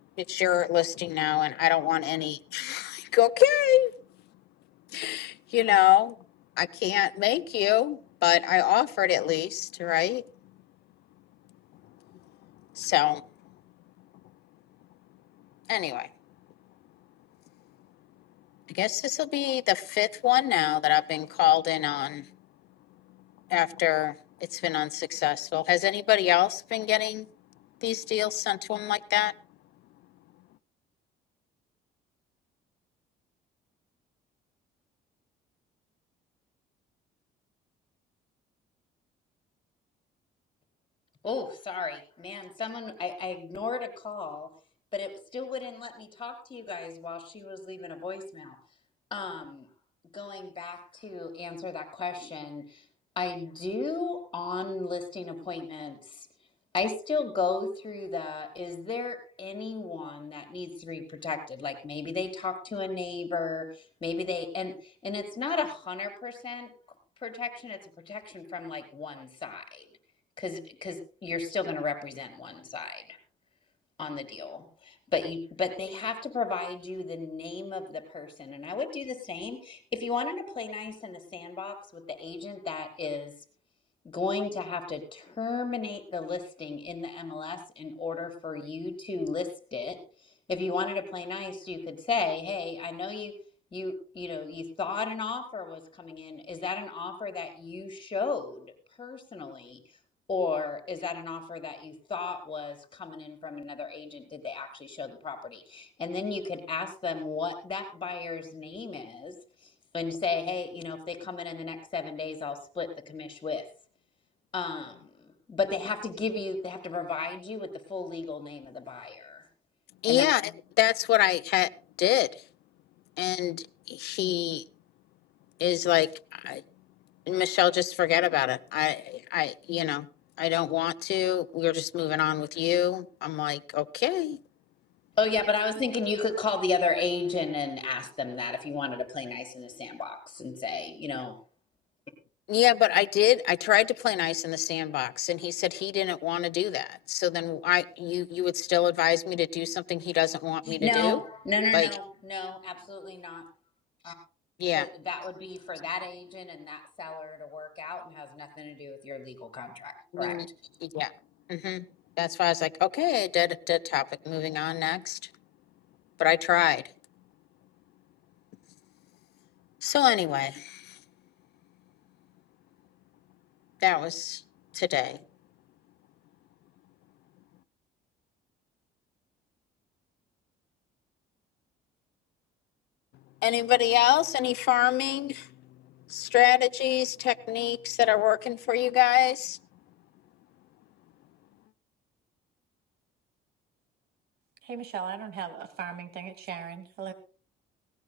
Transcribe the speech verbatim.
It's your listing now, and I don't want any. Like, okay. You know, I can't make you, but I offered at least, right? So, anyway. I guess this will be the fifth one now that I've been called in on after it's been unsuccessful. Has anybody else been getting these deals sent to them like that? Oh, sorry, man, someone, I, I ignored a call, but it still wouldn't let me talk to you guys while she was leaving a voicemail. Um, going back to answer that question, I do on listing appointments, I still go through the, is there anyone that needs to be protected? Like maybe they talk to a neighbor, maybe they, and, and it's not a hundred percent protection, it's a protection from like one side. Because because you're still going to represent one side on the deal, but you but they have to provide you the name of the person. And I would do the same if you wanted to play nice in the sandbox with the agent that is going to have to terminate the listing in the M L S in order for you to list it. If you wanted to play nice, you could say, hey, I know you you you know you thought an offer was coming in. Is that an offer that you showed personally? Or is that an offer that you thought was coming in from another agent? Did they actually show the property? And then you could ask them what that buyer's name is and say, hey, you know, if they come in in the next seven days, I'll split the commission with. Um, but they have to give you, they have to provide you with the full legal name of the buyer. And yeah, that's, that's what I had, did. And he is like, I, Michelle, just forget about it. I, I, you know, I don't want to. We're just moving on with you. I'm like, okay. Oh yeah, but I was thinking you could call the other agent and ask them that if you wanted to play nice in the sandbox and say, you know. Yeah, but I did. I tried to play nice in the sandbox, and he said he didn't want to do that. So then I, you, you would still advise me to do something he doesn't want me to no, do? No, no, like, no, no, absolutely not. Uh, Yeah, so that would be for that agent and that seller to work out and has nothing to do with your legal contract, correct? Mm-hmm. Yeah, mm-hmm. That's why I was like, okay, dead, dead topic, moving on next. But I tried. So anyway, that was today. Anybody else? Any farming strategies, techniques that are working for you guys? Hey, Michelle, I don't have a farming thing. It's Sharon. Hello.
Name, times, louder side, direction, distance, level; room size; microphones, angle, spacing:
voice 1, 0.2-3.9 4.9-6.1 6.6-10.2 12.8-13.2 15.7-16.1 18.7-22.3 23.5-24.1 24.5-27.3 27.8-29.3 120.0-120.4 120.8-121.7 122.0-122.3 123.2-124.6 125.6-126.6 127.3-130.1 130.4-134.4 142.5-151.2 151.7-151.9 154.6-154.9 160.1-160.5 160.8-161.1 161.5-161.9 162.2-165.2 166.2-166.8 169.8-171.0 173.8-174.4 174.7-175.2 183.4-185.5 186.1-189.6, left 15 dB, 75° left, 0.8 m, -25 dB
voice 2, 41.2-44.5 44.9-48.6 49.1-49.7 50.1-52.8 53.2-56.3 56.7-66.7 67.2-69.8 70.4-73.2 74.0-83.3 84.0-90.0 90.2-93.3 93.7-98.7 99.0-99.8 100.3-109.3 109.9-113.6 114.5-115.1 115.5-119.4 120.1-120.2 135.2-141.4 150.7-153.4 154.0-154.2 154.7-160.4, left 4 dB, 30° left, 4.7 m, -34 dB
voice 3, 194.6-197.1, right 7 dB, 70° right, 2.4 m, -37 dB
18.5 x 18.5 x 2.3 m
cardioid pair, 110°, 17 cm